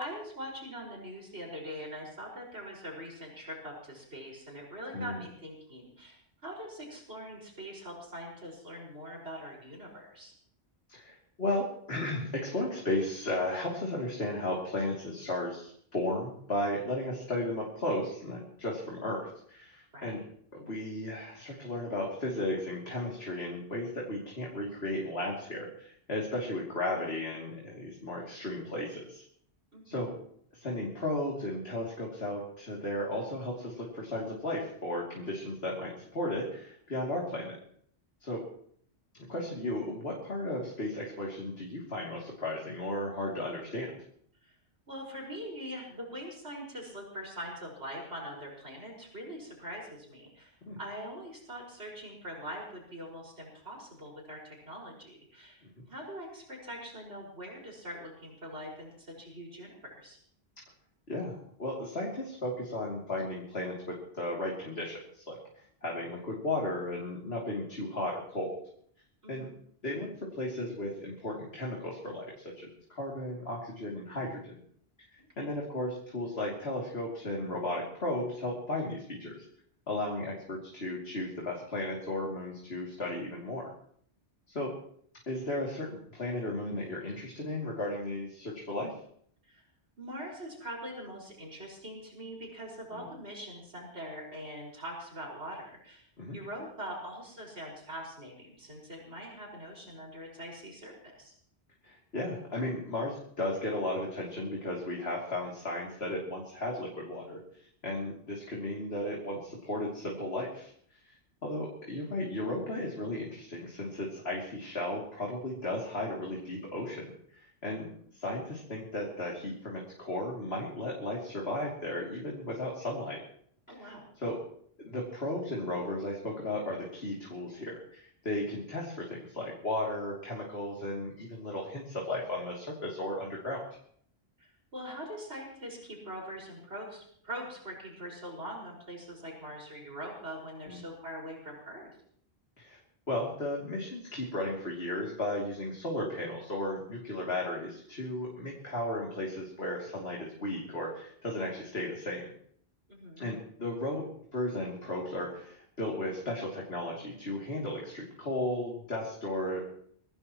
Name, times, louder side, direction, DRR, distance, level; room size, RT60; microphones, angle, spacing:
voice 1, 0.0-6.2 6.4-10.3 19.9-20.2 29.7-30.1 44.4-44.5 44.9-55.6 55.9-60.2 69.2-69.5 75.2-75.5 89.4-89.6 90.0-96.1 96.3-101.3 117.6-118.0 123.7-124.0 134.4-141.9 152.9-153.3, equal, 80° right, -2 dB, 5.9 m, -43 dB
voice 2, 10.9-20.2 20.5-29.2 29.8-30.1 30.5-37.6 38.2-38.4 39.1-43.9 50.7-50.8 61.1-65.4 65.8-68.5 69.3-69.5 69.8-70.1 70.4-74.6 75.1-79.4 79.9-83.7 84.5-84.7 85.3-88.9 92.9-93.1 96.2-96.4 101.8-110.7 111.4-117.9 118.1-123.2 123.7-124.4 124.8-133.6 140.7-140.8 142.6-142.8 143.1-152.3 153.2-154.0 154.3-159.6, left 1 dB, 75° left, -3 dB, 3.3 m, -35 dB
24.5 x 17.5 x 3.1 m, 0.63 s
omnidirectional pair, 1.1 m